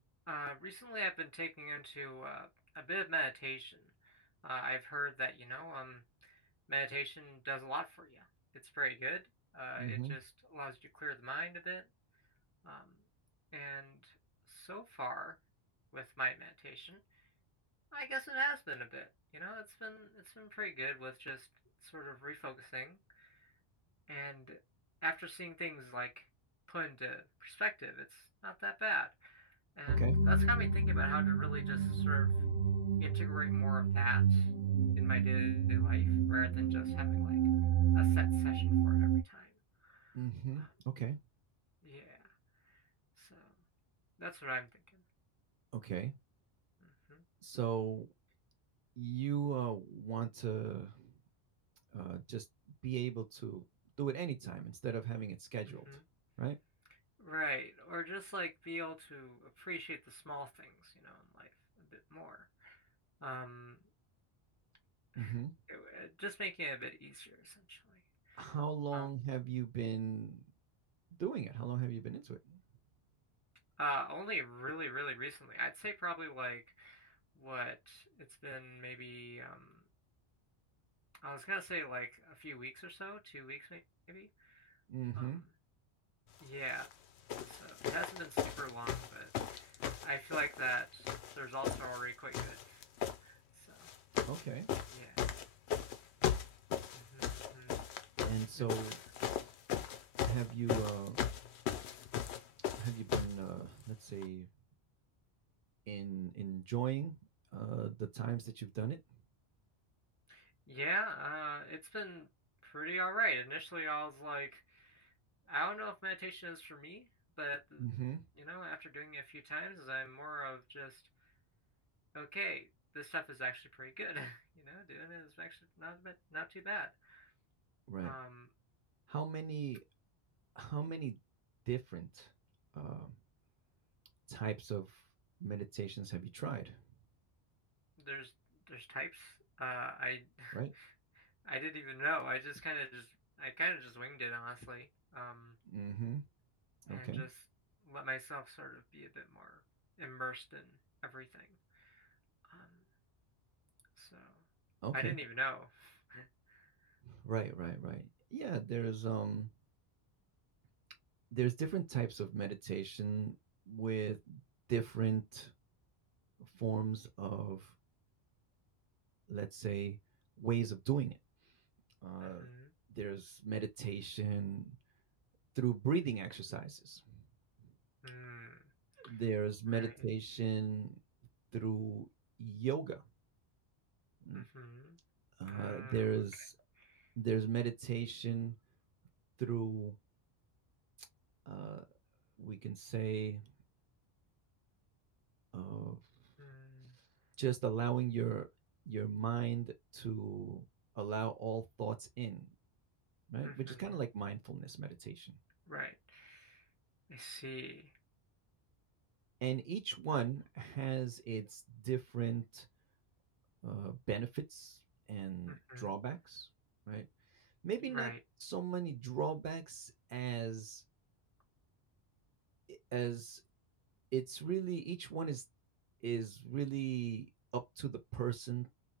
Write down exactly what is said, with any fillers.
Uh, recently, I've been taking into uh, a bit of meditation. Uh, I've heard that you know, um, meditation does a lot for you. It's pretty good. Uh, it Mhm. just allows you to clear the mind a bit. Um, and so far, with my meditation, I guess it has been a bit. You know, it's been it's been pretty good with just sort of refocusing. And after seeing things like put into perspective, it's not that bad. And Okay. that's got me thinking about how to really just sort of integrate more of that in my daily life rather than just having like a set session for it every time. Mhm. Um, Okay. yeah, so that's what I'm thinking. Okay. hmm So you uh, want to uh, just be able to do it anytime instead of having it scheduled, hmm right? Right, or just like be able to appreciate the small things, you know, in life a bit more. Um, Mhm. it, it- just making it a bit easier, essentially. How Um, long have you been doing it? How long have you been into it? uh, only really, really recently. I'd say probably like what it's been maybe um I was gonna say like a few weeks or so, two weeks maybe. Mhm. Um yeah. So it hasn't been super long, but I feel like that there's also already quite good. So Okay. yeah. hmm hmm And so have you uh have you been uh let's say in enjoying uh the times that you've done it? Yeah, uh it's been pretty alright. Initially I was like, I don't know if meditation is for me, but Mhm. you know, after doing it a few times, I'm more of just okay, this stuff is actually pretty good. you know, doing it is actually not bad, not too bad. Right. Um, How many how many different um types of meditations have you tried? there's there's types. Uh, I Right? I didn't even know. I just kind of just I kind of just winged it honestly. Um, Mhm. and Okay. just let myself sort of be a bit more immersed in everything. Um, so I didn't Okay. even know. Right, right, right. Yeah, there's um there's different types of meditation with different forms of, let's say, ways of doing it. Uh, hmm there's meditation through breathing exercises. Mm, There's right. meditation through yoga. Mm. hmm Uh, Mm, there's there's meditation through, uh, we can say, uh, mm, just allowing your your mind to allow all thoughts in, right? Which is kind of hmm like mindfulness meditation. Right. I see. And each one has its different uh, benefits and hmm drawbacks, right? Maybe not Right. so many drawbacks as as it's really, each one is is really up to the person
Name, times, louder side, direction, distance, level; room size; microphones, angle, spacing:
voice 1, 0.3-2.5 2.7-6.3 6.7-8.3 8.7-9.2 9.5-11.8 12.6-12.8 13.5-14.1 14.5-15.3 15.9-17.0 17.9-21.5 21.8-23.3 24.1-24.6 25.0-26.2 26.7-29.5 29.8-32.3 33.0-34.5 34.9-37.3 37.9-39.5 39.8-40.2 40.6-40.7 41.8-42.2 43.2-43.5 44.2-44.7 44.9-45.0 46.8-47.2 55.9-56.0 57.2-61.5 61.8-62.8 63.2-63.8 65.2-65.4 65.7-67.8 68.3-68.5 68.9-69.1 73.8-79.8 81.2-83.8 84.1-84.7 85.1-85.3 86.4-86.9 87.4-89.7 90.0-92.8 93.2-93.9 94.9-95.3 96.9-97.8 99.2-99.4 110.3-112.3 112.6-115.1 115.5-117.1 117.4-117.9 118.4-121.0 122.1-122.7 122.9-127.3 128.0-128.5 138.0-138.3 138.7-143.1 143.4-144.9 145.1-145.5 146.9-147.3 147.9-149.6 150.0-150.7 151.1-151.5 151.8-152.1 152.5-152.8 154.0-154.3 154.9-156.6 172.2-172.7 178.0-178.6 179.1-179.2 179.7-179.9 184.3-185.0 185.4-186.0 186.8-186.9 196.4-196.9 203.4-204.0 205.7-206.6 207.1-207.8 210.1-210.2 215.5-216.0 217.9-218.2, right 1 dB, 20° left, 0.5 m, -42 dB
voice 2, 9.8-10.2 29.9-30.2 40.1-41.2 45.7-46.2 47.4-48.1 49.0-51.1 51.9-52.4 52.8-53.6 54.0-55.8 56.4-56.6 65.2-65.5 68.4-70.4 71.2-72.6 84.9-85.4 94.3-94.7 98.2-99.0 100.3-101.2 102.8-104.5 105.9-107.1 107.5-109.0 117.8-118.2 127.9-128.1 129.1-129.8 130.6-131.2 131.7-132.3 132.8-133.1 134.3-135.0 135.4-136.8 140.5-140.7 145.7-146.2 146.9-147.3 154.8-155.2 157.1-158.0 158.3-159.5 161.3-163.4 163.7-164.4 164.7-165.5 166.5-167.7 169.3-170.0 170.4-171.1 172.0-172.5 172.9-174.8 175.6-177.0 179.0-181.0 181.5-182.1 182.4-183.0 184.3-184.4 185.4-186.5 187.2-188.5 189.4-190.0 191.5-191.8 192.4-193.4 195.5-196.0 197.4-198.5 198.9-200.6 201.0-202.5 203.3-205.4 209.4-212.6 213.6-214.8 215.1-216.5 216.9-217.1 217.6-218.1 218.4-220.8 222.7-223.4 224.1-225.4 226.0-228.7, right 9 dB, 60° right, 0.7 m, -38 dB
sound 1, 29.9-39.2, right 7 dB, 90° right, 0.9 m, -30 dB
sound 2, 86.7-86.9 87.3-90.8 91.0-92.0 92.3-93.2 93.8-94.4 94.7-103.4 104.2-104.3, left 9 dB, 80° left, 0.8 m, -38 dB
3.0 x 2.4 x 2.9 m
omnidirectional pair, 1.1 m